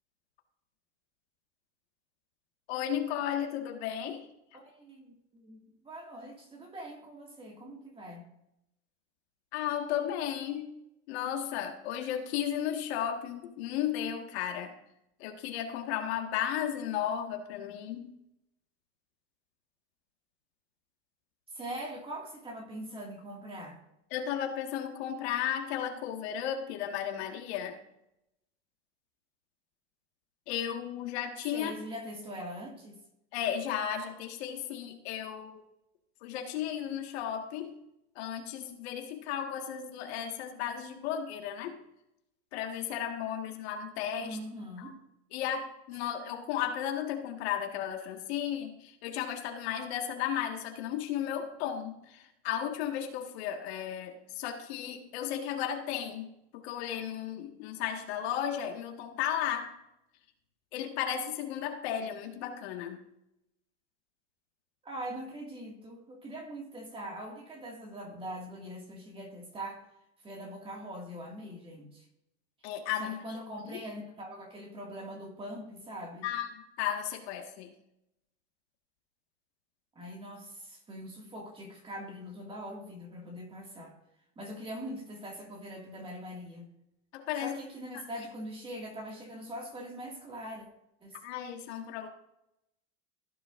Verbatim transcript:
Oi, Nicole, tudo bem? Oi, boa noite, tudo bem com você? Como que vai? Ah, eu tô bem. Nossa, hoje eu quis ir no shopping, não deu, cara. Eu queria comprar uma base nova pra mim. Sério? Qual que você estava pensando em comprar? Eu tava pensando em comprar aquela cover up da Maria Maria. Eu já Sei, tinha, você já testou ela antes? é, já, já testei sim. Eu já tinha ido no shopping antes verificar algumas essas, essas bases de blogueira, né? Pra ver se era bom mesmo lá no teste. Uhum. E a, no- eu, com- apesar de eu ter comprado aquela da Francine, eu tinha gostado mais dessa da Mari, só que não tinha o meu tom. A última vez que eu fui, é, só que eu sei que agora tem, porque eu olhei no, no site da loja e meu tom tá lá. Ele parece segunda pele, é muito bacana. Ai, não acredito. Eu queria muito testar. A única dessas da- das blogueiras que eu cheguei a testar foi a da Boca Rosa. Eu amei, gente. É, a, Só que quando eu comprei, ainda tava com aquele problema do pump, sabe? tá, não sei qual é esse. Aí, nossa, foi um sufoco. Tinha que ficar abrindo toda hora o vidro para poder passar. Mas eu queria muito testar essa cover up da Mary Maria. Só Parece, que aqui na minha cidade, quando chega, tava chegando só as cores mais claras. ah, esse é um problema.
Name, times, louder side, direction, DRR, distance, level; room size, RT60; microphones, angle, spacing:
voice 1, 2.7-4.3 9.5-10.7 11.1-14.8 15.2-18.1 24.1-27.8 30.5-31.7 33.3-35.6 36.2-37.8 38.2-41.8 42.5-44.4 44.8-44.9 45.3-59.7 60.7-63.0 72.6-73.2 73.7-73.8 76.2-76.5 76.8-77.7 87.1-87.6 87.9-88.0 91.2-92.1, left 9 dB, 65° left, 3 dB, 1.8 m, -34 dB
voice 2, 4.5-8.3 21.5-23.8 31.5-33.0 44.2-45.0 64.8-69.8 70.2-72.1 73.0-76.3 80.0-83.9 84.4-86.7 87.4-90.7 91.0-91.2, equal, 15° right, 1 dB, 2.1 m, -42 dB
16.0 x 10.0 x 2.6 m, 0.82 s
supercardioid pair, 145°, 35 cm